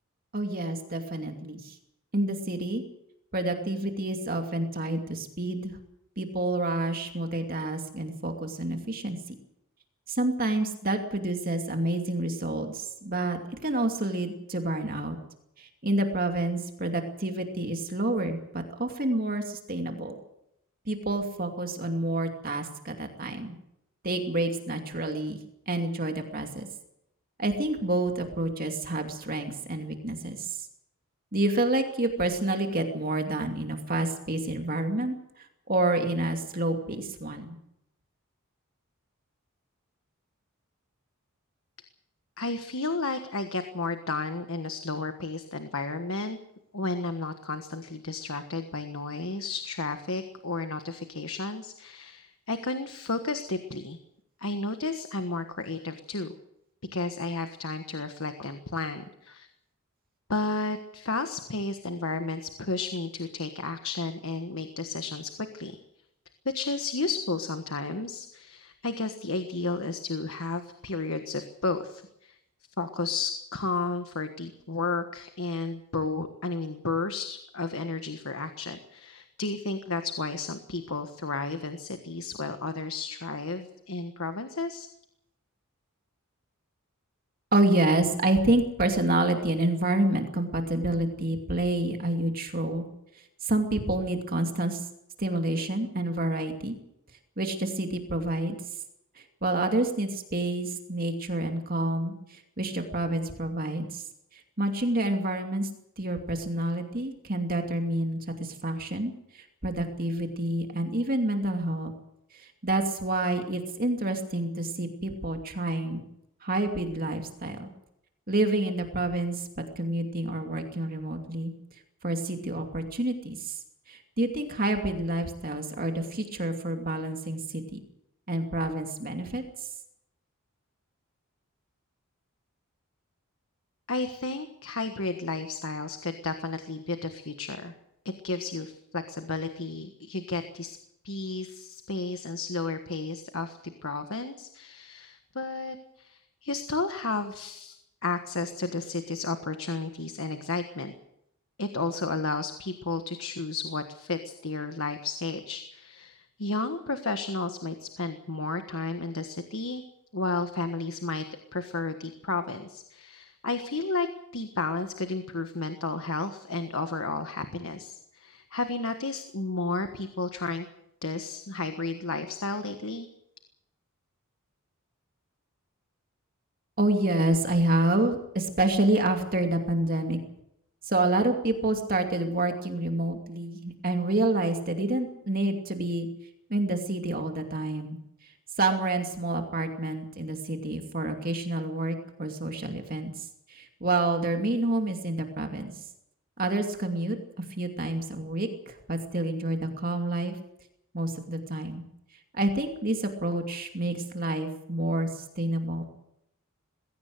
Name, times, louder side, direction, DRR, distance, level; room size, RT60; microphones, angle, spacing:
voice 1, 0.3-1.7 2.1-2.8 3.3-5.8 6.2-9.2 10.1-15.2 15.6-20.2 20.9-23.6 24.0-25.4 25.7-26.7 27.4-30.5 31.3-35.1 35.7-37.6 87.5-92.9 93.4-94.8 95.2-96.8 97.4-98.6 99.4-104.0 104.6-105.7 106.0-111.9 112.6-116.0 116.4-117.7 118.3-119.5 119.8-121.5 122.0-123.6 123.9-127.8 128.3-129.4 176.8-180.2 180.8-186.1 186.5-188.0 188.6-193.2 193.5-195.7 196.4-200.3 200.9-201.8 202.3-205.8, right 1 dB, 40° right, 4 dB, 2.6 m, -28 dB
voice 2, 42.4-46.4 46.7-54.0 54.4-56.3 56.9-59.5 60.3-65.8 66.5-72.4 72.8-84.9 133.9-137.7 138.2-140.8 141.0-150.9 151.6-159.8 160.1-161.2 161.5-170.7 171.0-173.1, left 3 dB, 70° left, 8 dB, 1.4 m, -32 dB
21.0 x 17.0 x 8.0 m, 0.78 s
head